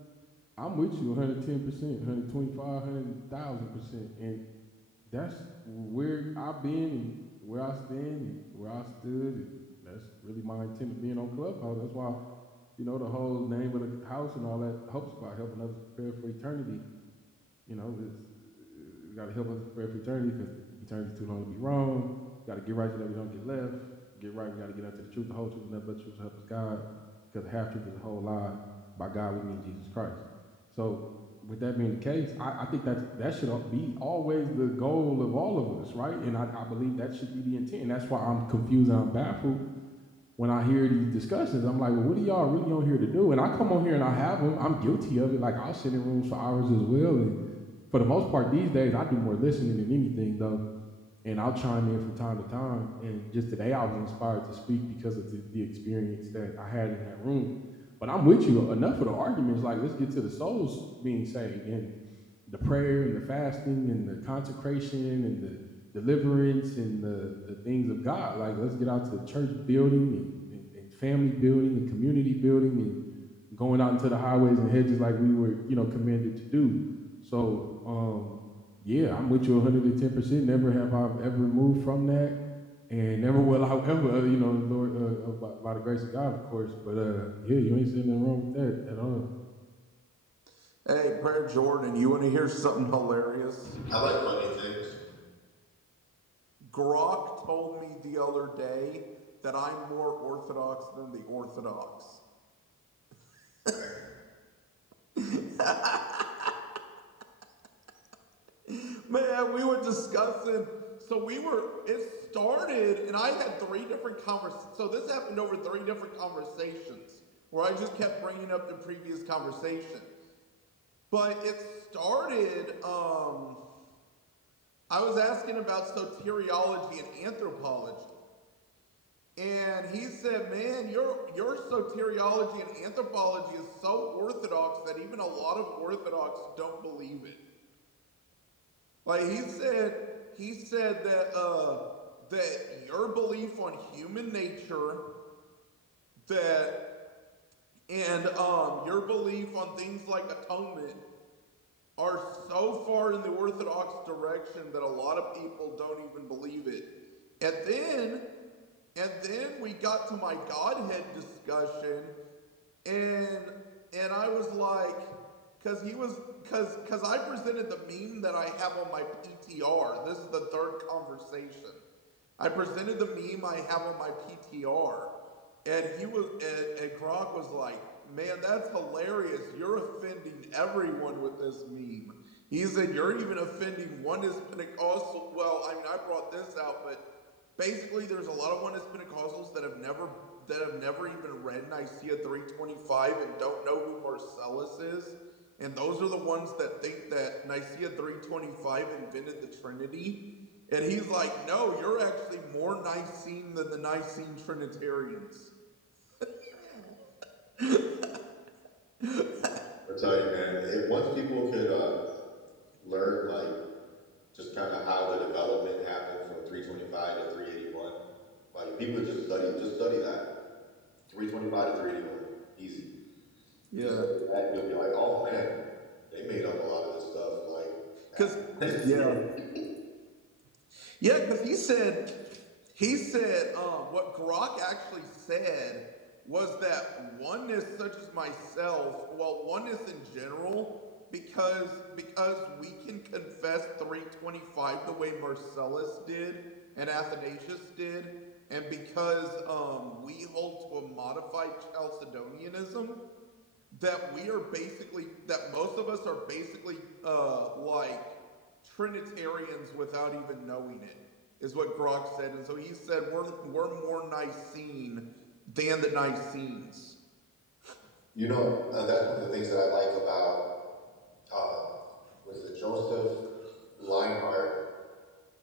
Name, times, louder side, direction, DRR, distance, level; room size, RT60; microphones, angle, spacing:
voice 1, 0.6-4.4 5.1-7.1 7.4-9.5 9.8-12.1 12.8-16.8 17.7-18.1 18.7-20.5 20.9-22.1 22.5-23.7 24.2-26.8 27.3-28.5 29.0-30.2 30.8-31.0 31.4-39.6 40.4-47.4 47.9-50.6 51.2-57.5 58.0-61.9 62.5-65.6 65.9-73.0 73.5-76.8 77.2-78.4 78.8-82.3 82.9-89.3, equal, ahead, 1 dB, 0.7 m, -29 dB
voice 2, 90.9-93.8 96.6-99.0 99.4-102.2 103.6-103.8 105.2-106.5 108.6-110.7 111.1-112.1 112.3-117.2 117.5-120.0 121.1-123.6 124.9-128.0 129.4-136.3 136.6-137.4 139.1-139.9 140.4-141.8 142.3-145.0 146.3-146.7 147.9-150.9 152.0-152.2 152.5-156.8 157.4-158.2 159.0-162.1 162.8-163.5 163.9-164.9 165.6-166.2 166.4-171.7 172.4-175.1 175.7-177.8 178.0-182.1 182.5-187.0 187.6-190.1 190.5-195.1 195.6-199.4 199.6-200.1 200.7-205.5 206.2-207.1 207.6-207.8 209.0-209.5 223.7-224.1 228.2-228.4 228.8-229.2 230.7-232.4 232.8-235.8 236.3-240.7 241.1-246.4 246.8-248.1 248.5-252.9 253.8-258.0 258.6-260.9 261.4-265.0 265.6-266.9 267.6-267.8, right 4 dB, 55° right, 7 dB, 0.7 m, -32 dB
voice 3, 93.6-95.1 103.8-103.9 210.0-212.0 212.8-213.5 214.3-217.9 218.5-220.2 221.1-222.2 222.6-222.8 223.8-225.5 226.1-227.7 228.1-228.3 228.6-229.1 268.1-270.4 271.3-271.6 272.2-273.1 273.8-274.5, equal, 25° left, -3 dB, 3.4 m, -31 dB
11.5 x 6.1 x 6.2 m, 1.5 s
wide cardioid pair, 110°, 32 cm